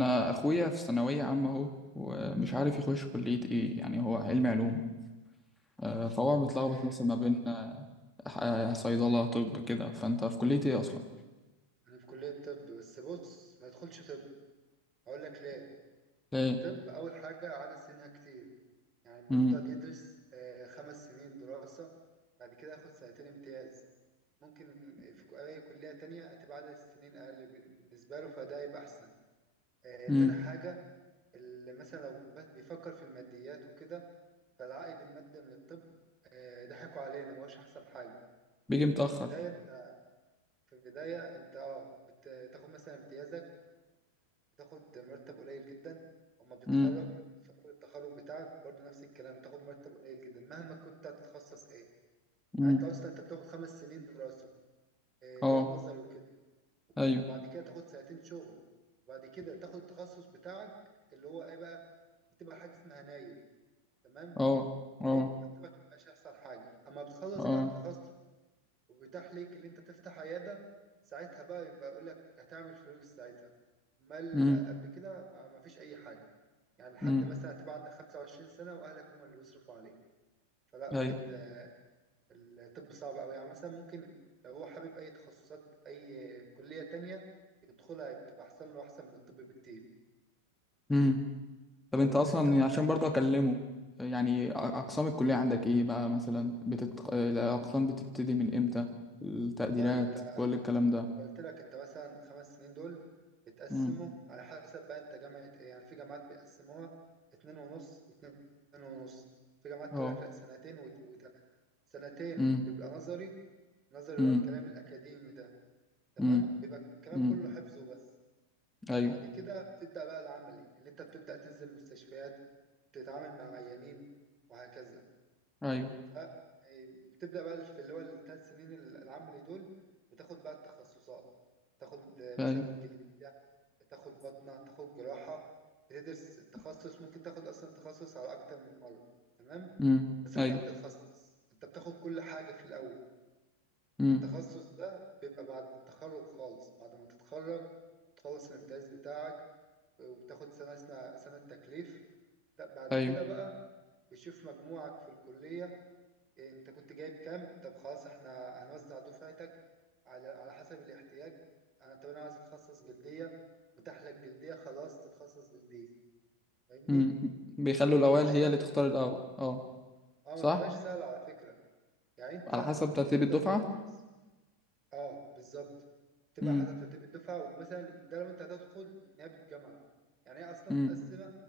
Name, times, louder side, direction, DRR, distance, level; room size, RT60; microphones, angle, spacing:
voice 1, 0.0-4.8 5.8-7.8 8.2-11.0 16.3-16.6 19.3-19.6 30.1-30.3 38.7-39.3 46.7-46.9 52.5-52.8 55.4-55.7 57.0-57.3 64.4-64.7 65.0-65.3 67.4-67.7 74.3-74.6 77.0-77.3 80.9-81.2 90.9-91.2 91.9-93.6 94.0-98.9 99.2-100.1 100.4-101.1 103.7-103.9 109.9-110.2 112.4-112.6 114.2-114.4 116.2-116.5 117.1-117.4 118.8-119.1 125.6-125.9 132.4-132.6 139.8-140.0 140.4-140.6 144.0-144.2 152.9-153.1 166.9-167.1 167.6-169.6 170.4-170.6 172.5-173.6 176.4-176.7 180.7-180.9, left 2 dB, 5° left, 3 dB, 2.5 m, -29 dB
voice 2, 6.5-6.9 11.9-14.3 15.1-15.7 16.6-18.5 19.0-21.9 22.4-23.8 24.4-29.1 29.8-30.8 31.3-34.1 34.6-35.9 36.3-38.1 39.3-40.0 40.7-41.9 42.2-43.5 44.6-46.0 46.4-47.1 47.6-51.9 52.6-54.5 55.2-56.3 57.2-58.6 59.1-60.7 61.1-61.8 62.4-63.4 64.0-64.4 65.1-65.2 65.6-68.0 68.9-70.6 71.1-73.5 74.0-76.2 76.8-79.9 80.7-81.7 82.3-84.1 84.4-87.2 87.8-89.8 92.0-92.8 99.7-100.5 101.1-103.1 103.5-106.9 107.4-108.3 108.7-109.2 109.6-111.3 111.9-113.4 113.9-115.5 116.2-118.0 119.0-122.3 122.9-124.1 124.5-125.0 126.1-126.3 126.6-129.7 130.1-131.2 131.8-133.3 133.9-135.4 135.9-139.0 139.4-139.7 140.3-141.3 141.6-143.0 144.2-147.7 148.2-149.4 150.0-152.0 152.6-153.5 154.1-155.7 156.4-159.5 160.0-161.4 161.8-163.3 163.8-165.9 166.7-167.0 167.9-168.7 170.2-171.6 172.2-172.7 173.0-173.4 174.9-175.7 176.3-179.8 180.3-181.3, right 5 dB, 25° right, 3 dB, 4.3 m, -46 dB
28.5 x 27.0 x 3.5 m, 1.1 s
figure-of-eight pair, 90°, 0 cm